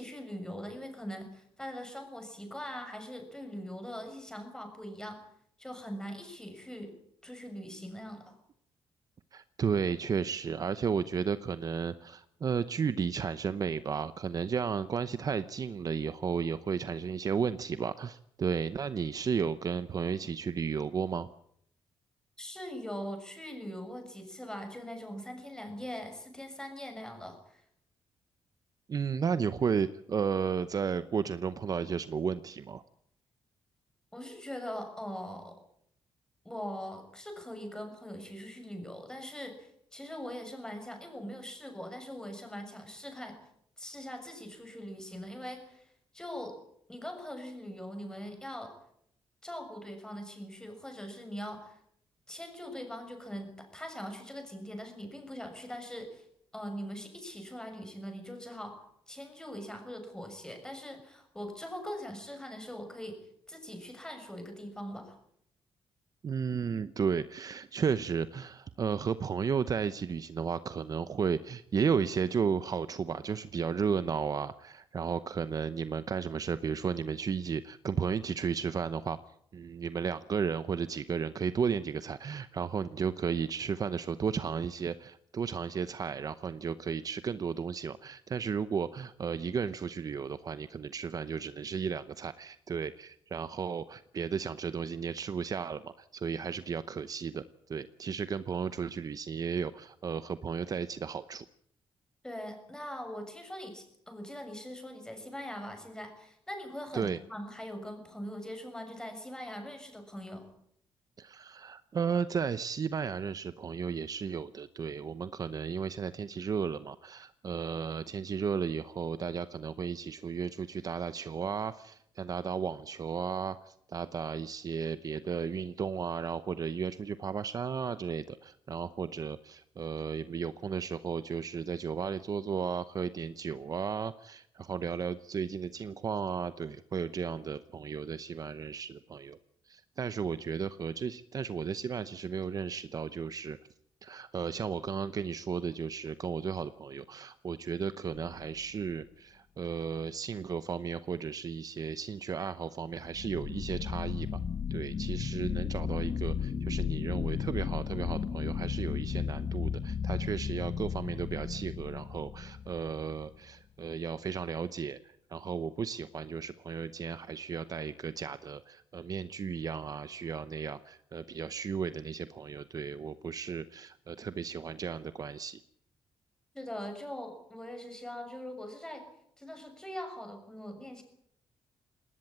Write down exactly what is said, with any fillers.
去旅游的，因为可能大家的生活习惯啊，还是对旅游的一些想法不一样，就很难一起去出去旅行那样的。对，确实，而且我觉得可能，呃，距离产生美吧，可能这样关系太近了以后也会产生一些问题吧。对，那你是有跟朋友一起去旅游过吗？是有去旅游过几次吧，就那种三天两夜、四天三夜那样的。嗯，那你会呃在过程中碰到一些什么问题吗？我是觉得，呃，我是可以跟朋友一起出去旅游，但是其实我也是蛮想，因为我没有试过，但是我也是蛮想试看试下自己出去旅行的，因为就你跟朋友出去旅游，你们要照顾对方的情绪，或者是你要迁就对方，就可能他他想要去这个景点，但是你并不想去，但是呃你们是一起出来旅行的，你就只好迁就一下或者妥协。但是我之后更想试看的是，我可以自己去探索一个地方吧。嗯，对，确实，呃，和朋友在一起旅行的话，可能会也有一些就好处吧，就是比较热闹啊，然后可能你们干什么事儿，比如说你们去一起跟朋友一起出去吃饭的话，嗯，你们两个人或者几个人可以多点几个菜，然后你就可以吃饭的时候多尝一些。多尝一些菜，然后你就可以吃更多东西嘛。但是如果呃一个人出去旅游的话，你可能吃饭就只能吃一两个菜，对，然后别的想吃的东西你也吃不下了嘛，所以还是比较可惜的。对，其实跟朋友出去旅行也有呃和朋友在一起的好处。对，那我听说你，呃，我记得你是说你在西班牙吧？现在，那你会很对，常还有跟朋友接触吗？就在西班牙认识的朋友。呃，在西班牙认识朋友也是有的，对，我们可能因为现在天气热了嘛，呃，天气热了以后，大家可能会一起出约出去打打球啊，像打打网球啊，打打一些别的运动啊，然后或者约出去爬爬山啊之类的，然后或者呃有空的时候就是在酒吧里坐坐啊，喝一点酒啊，然后聊聊最近的近况啊，对，会有这样的朋友在西班牙认识的朋友。但是我觉得和这些，但是我在西班牙其实没有认识到，就是，呃，像我刚刚跟你说的，就是跟我最好的朋友，我觉得可能还是，呃，性格方面或者是一些兴趣爱好方面还是有一些差异吧。对，其实能找到一个就是你认为特别好、特别好的朋友，还是有一些难度的。他确实要各方面都比较契合，然后，呃，呃，要非常了解。然后我不喜欢就是朋友间还需要戴一个假的呃面具一样啊，需要那样呃比较虚伪的那些朋友，对，我不是呃特别喜欢这样的关系。是的，就我也是希望，就如果是在真的是最要好的朋友面前。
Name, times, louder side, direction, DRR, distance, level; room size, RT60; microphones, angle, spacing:
voice 1, 0.0-5.2 5.6-6.9 7.2-8.3 22.4-27.6 34.1-35.6 36.4-43.4 43.8-46.6 46.9-48.8 49.4-51.8 52.3-56.3 56.5-63.2 63.5-65.2 102.2-110.5 176.5-179.0 179.4-181.0, equal, 5° left, 5 dB, 6.7 m, -42 dB
voice 2, 9.3-21.3 28.9-32.8 66.2-79.2 79.5-97.4 97.7-101.5 106.9-107.2 111.2-139.4 139.7-143.6 144.0-154.3 154.7-175.6, right 6 dB, 40° right, 13 dB, 0.8 m, -34 dB
sound 1, 148.1-148.7 153.1-163.3, left 7 dB, 45° left, 1.0 m, -34 dB
20.0 x 18.5 x 8.7 m, 0.70 s
cardioid pair, 130°, 9 cm